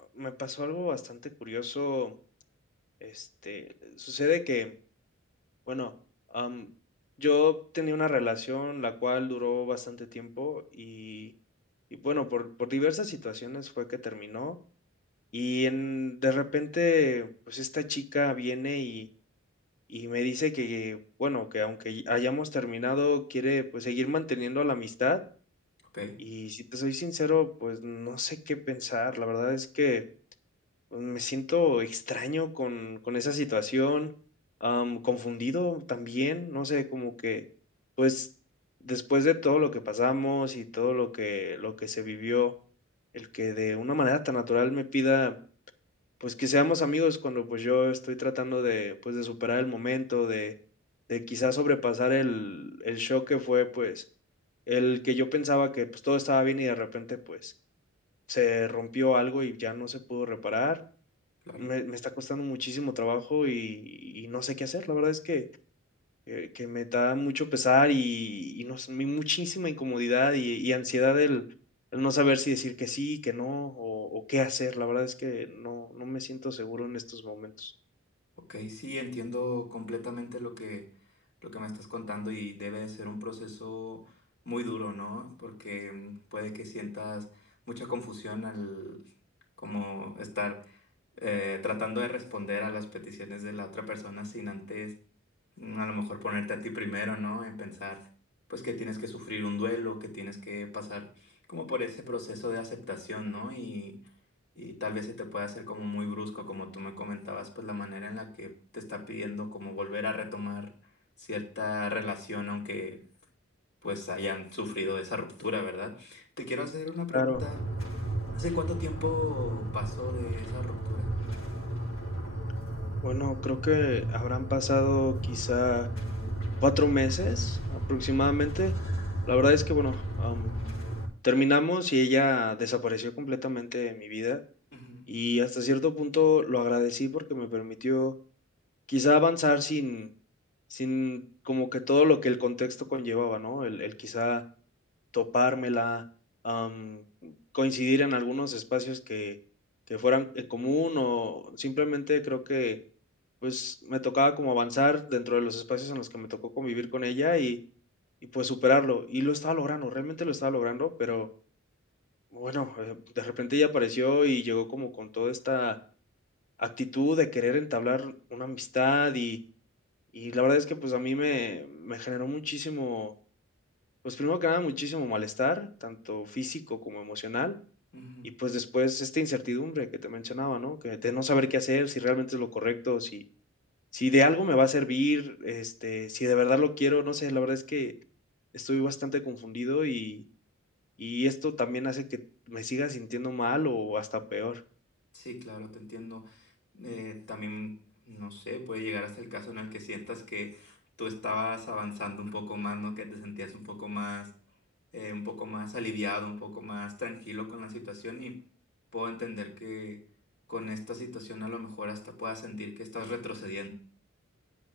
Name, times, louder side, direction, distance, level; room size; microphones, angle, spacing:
voice 1, 0.2-2.1 3.0-4.7 5.7-5.9 6.3-6.7 7.2-11.3 12.0-14.6 15.3-19.1 19.9-25.2 26.2-30.0 30.9-34.1 34.6-37.4 38.0-38.3 38.8-42.5 43.1-45.4 46.2-50.5 51.1-54.0 54.7-57.5 58.3-60.8 61.6-65.4 66.3-71.4 71.9-77.7 117.1-117.4 123.0-125.9 126.6-128.7 129.3-130.5 131.2-134.4 135.1-138.1 138.9-140.1 140.7-144.4 145.1-146.0 146.4-149.4 149.9-152.8 153.4-157.6 158.3-161.3 162.3-165.8 166.6-169.4 170.1-173.1 174.0-177.5 178.4-183.2 183.9-187.9 188.5-190.2 191.0-192.2 192.5-194.6, left 3 dB, 40° left, 0.8 m, -28 dB
voice 2, 78.5-80.9 81.4-84.0 84.5-87.2 87.7-89.0 89.6-90.8 91.2-94.9 95.6-98.0 98.5-101.1 101.5-104.0 104.6-110.7 111.2-113.0 113.8-117.6 118.3-121.1 134.7-135.1 177.9-178.3 195.1-196.4 196.7-197.7 198.1-204.3 204.9-208.4 208.9-210.0 210.5-213.7, left 3 dB, 55° left, 2.7 m, -36 dB
sound 1, 117.3-131.1, right 1 dB, 85° left, 2.7 m, -33 dB
9.7 x 5.0 x 8.0 m
head